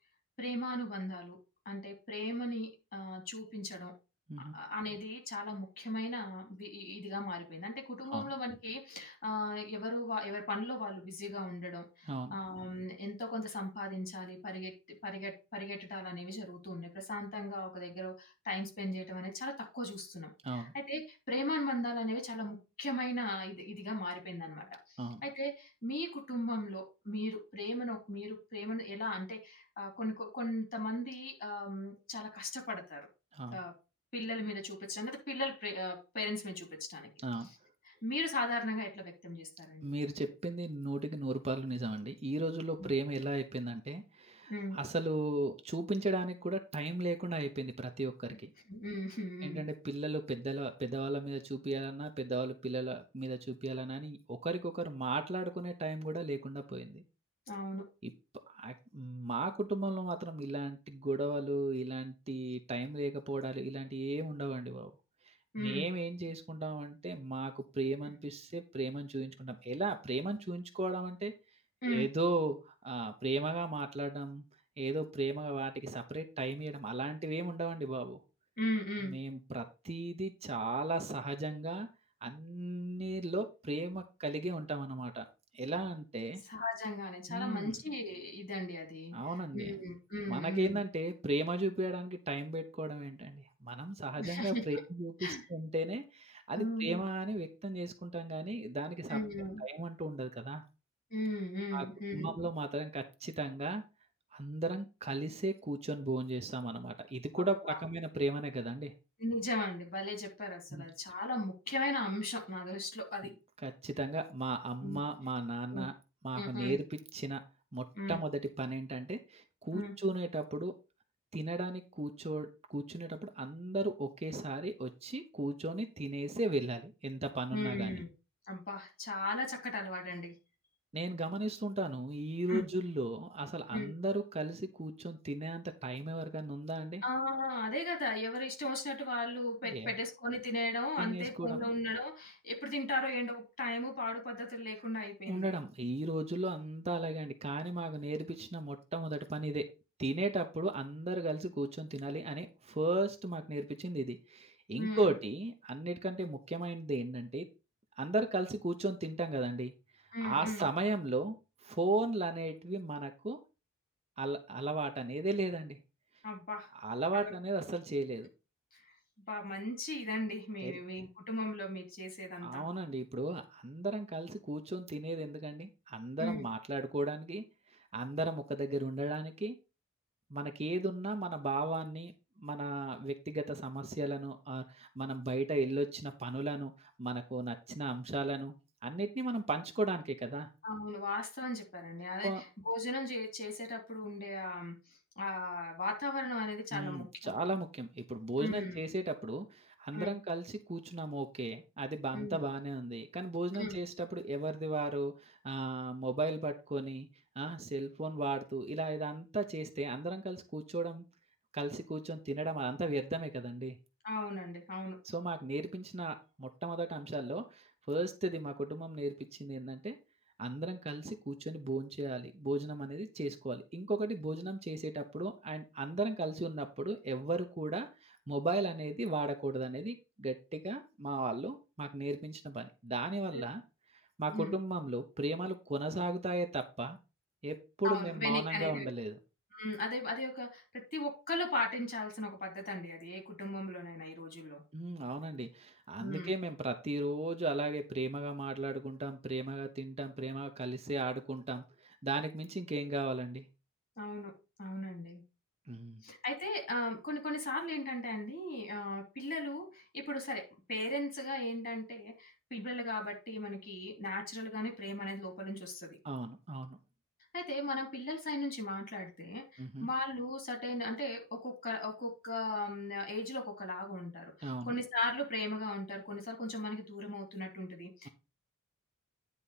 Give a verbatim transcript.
ప్రేమానుబంధాలు అంటే ప్రేమని ఆహ్, చూపించడం అ హుహు. అనేది చాలా ముఖ్యమైన వి ఇదిగా మారిపోయింది. అంటే అవును. కుటుంబంలో మనకి ఆహ్, ఎవరు వ ఎవరి పనిలో వాళ్ళు బిజీగా ఉండడం. అవును. ఆహ్, హ్మ్, ఎంతో కొంత సంపాదించాలి, పరిగెత్తి పరిగెట్ పరిగెట్టటాలనేవి జరుగుతూ ఉన్నాయి. ప్రశాంతంగా ఒక దగ్గర టైమ్ స్పెండ్ చేయటం అనేది చాలా తక్కువ చూస్తున్నాం. అవును. అయితే ప్రేమానుబంధాలనేవి చాలా ముఖ్యమైన ఇది ఇదిగా మారిపోయిందనమాట. అవును. అయితే మీ కుటుంబంలో మీరు ప్రేమను మీరు ప్రేమను ఎలా అంటే ఆహ్, కొన్ని కొ కొంతమంది ఆహ్, హ్మ్, చాలా కష్టపడతారు. అవును. ఆహ్, పిల్లల మీద చూపించడానికి లేదా పిల్లలు ప్రే ఆహ్, పేరెంట్స్ మీద చూపించటానికి. అవును. మీరు సాధారణంగా ఎట్లా వ్యక్తం జేస్తారండి? మీరు చెప్పింది నూటికి నూరు పాళ్ళు నిజమండి. ఈ రోజుల్లో హ్మ్. ప్రేమ ఎలా అయిపోయిందంటే, హ్మ్. అసలు చూపించడానికి కూడా టైం లేకుండా అయిపోయింది ప్రతి ఒక్కరికి. హ్మ్. హ్మ్. ఏంటంటే పిల్లలు పెద్దల పెద్దవాళ్ళ మీద చూపియాలన్నా, పెద్దవాళ్ళు పిల్లల మీద చూపియాలన్నా అని ఒకరికొకరు మాట్లాడుకునే టైం గూడా లేకుండా పోయింది. అవును. ఇప్ ఆక్ మా కుటుంబంలో మాత్రం ఇలాంటి గొడవలు, ఇలాంటి టైం లేకపోవడాలు ఇలాంటివి ఏమి ఉండవండి బాబు. హ్మ్. మేమేం చేసుకుంటామంటే మాకు ప్రేమ అనిపిస్తే ప్రేమను చూయించుకుంటాం. ఎలా ప్రేమను చూయించుకోవడం అంటే హ్మ్. ఏదో ఆహ్, ప్రేమగా మాట్లాడడం, ఏదో ప్రేమగా వాటికి సెపరేట్ టైమ్ ఇయ్యడం అలాంటివేమి ఉండవండి బాబు. హ్మ్. హ్మ్. మేము ప్రతీదీ చాలా సహజంగా అన్నిలో ప్రేమ కలిగి ఉంటామన్నమాట. ఎలా అంటే సహజంగానే. చాలా హ్మ్. మంచి ఇదండి అది. అవునండి. హ్మ్. హ్మ్. హ్మ్. మనకేందంటే ప్రేమ చూపియడానికి టైం పెట్టుకోవడం ఏంటండి. మనం సహజంగా ప్రేమ చూపిస్తుంటేనే అది హ్మ్. ప్రేమ అని వ్యక్తం చేసుకుంటాం గానీ, దానికి సెపరేట్ హ్మ్. టైం అంటూ ఉండదు కదా! హ్మ్. మా హ్మ్. హ్మ్. కుటుంబంలో మాత్రం ఖచ్చితంగా అందరం కలిసే కూర్చొని భోంచేస్తామనమాట. ఇది కూడా ఒక అబ్బా! రకమైన ప్రేమనే గదండీ! నిజమండి. భలే చెప్పారసల. హ్మ్. అది చాలా ముఖ్యమైన అంశం నా దృష్టిలో అది. ఖచ్చితంగా మా అమ్మ, హ్మ్. మా నాన్న హ్మ్. మాకు హ్మ్. హ్మ్. నేర్పిచ్చిన హ్మ్. మొట్టమొదటి పనేంటంటే, హ్మ్. కూర్చునేటప్పుడు తినడానికి కూర్చో కూర్చునేటప్పుడు అందరూ ఒకేసారి ఒచ్చి కూర్చొని తినేసే వెళ్ళాలి. ఎంత పనున్నా గాని. హ్మ్. అబ్బా! చాలా చక్కటి అలవాటండి. నేను గమనిస్తుంటాను ఈ హ్మ్. రోజుల్లో అసలు హ్మ్. అందరూ కలిసి కూర్చొని తినేంత టైం ఎవరికన్నా ఉందా అండి? ఆ! అదే గదా! ఎవరి ఇష్టం వచ్చినట్టు వాళ్ళు పెట్ ఎవ్ పెట్టేసుకొని తినేయడం, అంతే తినేసుకోవడం. ఫోన్‌లో ఉండడం. ఎప్పుడు తింటారో ఏంటో టైము, పాడు పద్ధతులు లేకుండా అయిపోయింది. ఉండడం. ఈ రోజుల్లో అంతా అలాగే అండి. కానీ మాకు నేర్పించిన మొట్టమొదటి పని ఇదే. తినేటప్పుడు అందరూ కలిసి కూర్చొని తినాలి అని ఫస్ట్ మాకు నేర్పించిందిది. హ్మ్. ఇంకోటి అన్నిటికంటే ముఖ్యమైనదేంటంటే అందరూ కలిసి కూర్చొని తింటాం గదండీ! హ్మ్. ఆ హ్మ్. సమయంలో ఫోన్‌లనేటివి మనకు అల అలవాటనేదే లేదండి. అబ్బా! నిజంగా అలవాటనేది అస్సలు చేయలేదు. అబ్బా! మంచి ఇదండి మీ ఎల్ మీ కుటుంబంలో మీరు చేసేదంతా. అవునండి. ఇప్పుడు అందరం కలిసి కూర్చొని తినేదెందుకండి? అందరం హ్మ్. మాట్లాడుకోవడానికి, అందరం ఒక దగ్గర ఉండడానికి, మనకేదున్నా మన భావాన్ని, మన వ్యక్తిగత సమస్యలను ఆహ్, మనం బయట ఎళ్ళొచ్చిన పనులను, మనకు నచ్చిన అంశాలను అన్నిటిని మనం పంచుకోవడానికే కదా! అవును. వాస్తవం చెప్పారండి. అదే కొ భోజనం చే చేసేటప్పుడు ఉండే ఆహ్, ఆహ్, వాతావరణం అనేది చాలా హ్మ్. ముఖ్యం. చాలా ముఖ్యం. ఇప్పుడు భోజనం హ్మ్. చేసేటప్పుడు హ్మ్. అందరం కలిసి కూర్చున్నాం ఓకే. అది బ అంతా హ్మ్. బానే ఉంది. కానీ భోజనం హ్మ్. చేసేటప్పుడు ఎవరిది వారు ఆహ్, మొబైల్ పట్టుకొని ఆహ్, సెల్ ఫోన్ వాడుతూ ఇలా ఇదంతా చేస్తే అందరం కలిసి కూర్చోవడం, కలిసి కూర్చొని తినడం అదంతా వ్యర్థమే కదండీ! అవునండి. అవును. సో, మాకు నేర్పించిన మొట్టమొదటి అంశాల్లో ఫస్ట్‌ది మా కుటుంబం నేర్పించిందేందంటే, అందరం కలిసి కూర్చొని భోంచేయాలి. భోజనం అనేది చేసుకోవాలి. ఇంకొకటి భోజనం చేసేటప్పుడు అండ్ అందరం కలిసి ఉన్నప్పుడు ఎవ్వరు కూడా మొబైల్ అనేది వాడకూడదనేది గట్టిగా మా వాళ్ళు మాకు నేర్పించిన పని. దానివల్ల మా హ్మ్. కుటుంబంలో ప్రేమలు కొనసాగుతాయే తప్ప, ఎప్పుడు అవును. మేము మౌనంగా వెనక్కనేది ఉండలేదు. హ్మ్. అదే అది ఒక ప్రతి ఒక్కళ్ళు పాటించాల్సిన ఒక పద్ధతండి అది. ఏ కుటుంబంలోనైనా ఈ రోజుల్లో. హ్మ్. అవునండి. హ్మ్. అందుకే మేము ప్రతిరోజు అలాగే ప్రేమగా మాట్లాడుకుంటాం, ప్రేమగా తింటాం, ప్రేమగా కలిసి ఆడుకుంటాం. దానికి మించి ఇంకేం గావాలండి? అవును. అవునండి. హ్మ్. అయితే ఆహ్, కొన్ని కొన్ని సార్లేంటంటే అండి ఆహ్, పిల్లలు ఇప్పుడు సరే పేరెంట్స్‌గా ఏంటంటే పిల్లలు గాబట్టి మనకి నేచురల్‌గానే ప్రేమనేది లోపల నుంచొస్తది. అవును. అవును. అయితే మనం పిల్లల సైడ్ నుంచి మాట్లాడితే, హుహు. వాళ్ళు సర్టెన్ అంటే ఒక్కొక్క ఒక్కొక్క హ్మ్, ఏజ్‌లో ఒక్కొక్కలాగా ఉంటారు. అవును. కొన్నిసార్లు ప్రేమగా ఉంటారు. కొన్నిసార్లు కొంచెం మనకి దూరం అవుతున్నట్టుంటది.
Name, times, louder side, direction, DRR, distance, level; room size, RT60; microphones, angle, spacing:
voice 1, 0.4-1.4 1.6-3.9 4.5-14.7 15.0-33.0 33.5-33.7 34.1-37.1 37.4-37.5 38.0-39.9 42.8-42.9 44.5-44.8 48.2-48.4 48.7-49.6 57.5-57.9 65.5-65.8 71.8-72.1 78.6-79.2 86.5-89.2 89.5-90.8 94.1-94.8 95.2-95.4 96.5-96.9 99.1-99.6 101.1-102.3 107.4-107.8 109.2-113.3 114.8-115.0 115.7-115.9 116.3-116.8 117.9-118.2 119.7-119.9 127.5-128.1 128.5-130.3 132.5-132.6 133.7-133.9 137.0-145.5 154.8-155.1 160.1-160.7 166.2-166.7 167.1-167.3 169.3-172.6 176.2-176.4 190.6-194.7 195.2-197.3 198.4-198.8 199.9-200.2 202.1-202.4 203.5-203.8 214.0-215.0 233.3-233.4 234.3-234.5 237.8-238.9 239.5-244.6 246.0-246.3 254.0-254.3 254.6-255.2 256.0-266.0 267.3-278.1, left 1 dB, 40° left, 3 dB, 3.0 m, -37 dB
voice 2, 12.1-12.4 20.4-20.7 25.0-25.2 33.3-33.6 37.2-37.5 39.8-48.5 49.4-57.0 58.0-58.1 58.5-64.9 65.2-71.3 71.9-74.4 74.8-78.2 79.0-81.9 82.2-85.2 85.5-86.4 87.3-87.8 89.1-89.8 90.3-99.2 99.6-100.6 101.7-101.9 102.1-103.8 104.3-108.9 110.7-110.8 111.1-111.2 113.6-115.9 116.2-117.4 117.7-120.7 121.3-128.0 130.9-137.0 139.6-139.9 141.0-141.7 145.3-149.6 150.0-157.5 158.0-159.7 160.2-161.4 161.6-163.4 164.2-165.8 166.7-168.3 170.6-170.8 172.4-177.4 177.7-179.6 180.3-182.1 182.4-188.5 188.8-190.5 192.2-192.4 196.7-207.1 207.4-211.0 211.5-213.8 215.0-220.0 220.4-233.6 234.2-237.0 237.4-239.2 244.7-253.5 255.7-256.0 266.0-266.8 269.6-269.9 274.4-274.8, right 2 dB, 30° right, 6 dB, 0.8 m, -36 dB
10.0 x 4.1 x 5.7 m, 0.29 s
head